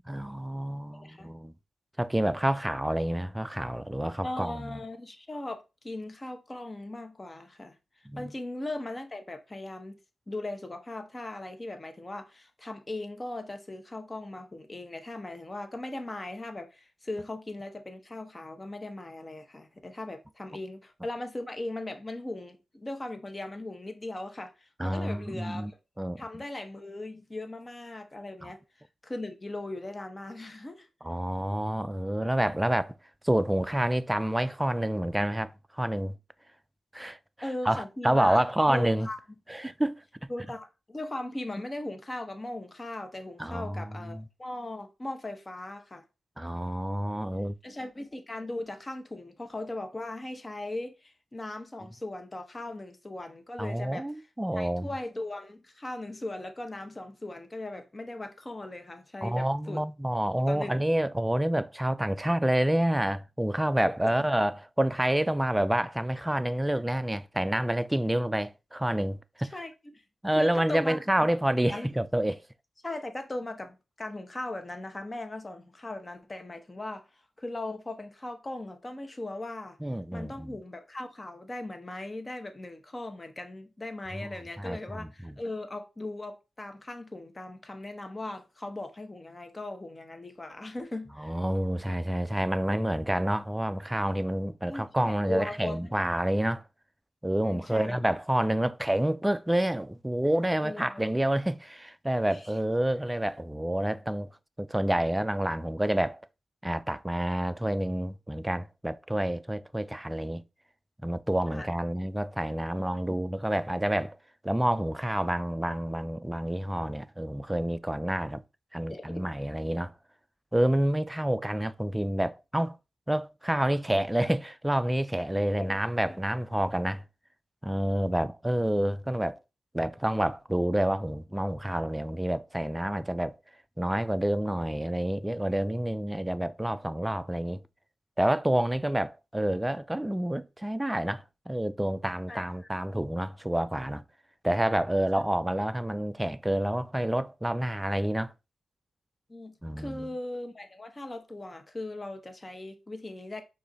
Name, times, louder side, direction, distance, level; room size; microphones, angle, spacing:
voice 1, 0.1-1.5 2.0-4.8 8.1-8.3 24.8-25.7 26.0-26.2 28.4-28.5 31.0-32.9 33.2-36.2 36.9-37.2 37.6-39.1 39.5-40.3 43.4-44.2 46.4-47.5 53.6-54.9 59.2-69.5 70.2-72.4 79.8-80.5 84.1-84.3 84.6-85.3 91.2-96.6 97.2-104.3 104.6-106.2 106.6-110.4 111.0-114.2 114.4-118.4 118.7-119.9 120.5-122.8 123.1-127.0 127.6-129.4 129.7-133.4 133.8-137.6 138.2-144.0 144.4-148.3 149.6-150.1, right 1 dB, 10° right, 0.4 m, -28 dB
voice 2, 1.0-1.3 4.2-10.0 10.3-25.8 26.2-28.6 29.0-30.9 37.4-39.2 40.3-46.0 47.6-54.1 54.5-59.8 60.5-60.8 64.0-64.1 69.5-70.0 70.3-71.3 71.7-71.9 72.8-79.8 80.1-91.3 94.7-95.9 97.4-98.0 100.5-101.1 102.3-102.5 111.5-111.7 118.9-119.2 125.6-125.8 126.1-126.2 142.3-142.7 149.3-153.4, left 2 dB, 30° left, 1.0 m, -39 dB
4.8 x 2.6 x 4.0 m
cardioid pair, 55°, 0 cm